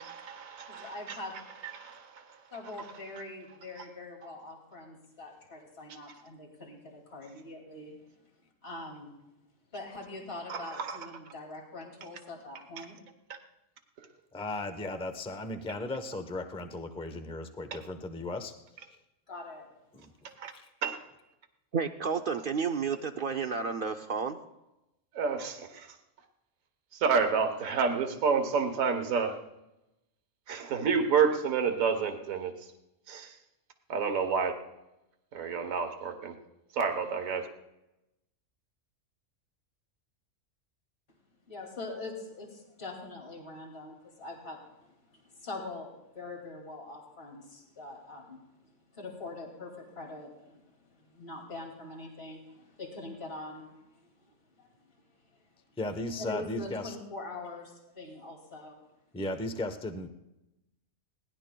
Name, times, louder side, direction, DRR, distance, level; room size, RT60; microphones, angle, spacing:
voice 1, 0.0-2.0 2.8-2.9 10.5-11.0 12.8-12.9 20.4-20.5 20.8-21.0 25.1-25.9 27.0-29.3 30.5-32.5 33.1-33.3 33.9-34.5 35.3-36.3 36.8-37.4, right 5 dB, 75° right, 5 dB, 1.5 m, -29 dB
voice 2, 0.7-1.4 2.5-7.9 8.6-9.1 9.7-13.0 19.3-19.7 41.5-48.4 48.9-50.6 50.9-53.8 54.6-54.7 56.2-58.8, left 2 dB, 45° left, 0 dB, 2.7 m, -43 dB
voice 3, 14.3-18.5 19.9-20.1 20.5-20.7 55.8-57.0 59.1-60.1, left 2 dB, 5° left, 7 dB, 0.6 m, -36 dB
voice 4, 21.7-24.4, right 5 dB, 60° right, 6 dB, 0.6 m, -31 dB
21.5 x 17.5 x 2.2 m, 0.94 s
omnidirectional pair, 1.4 m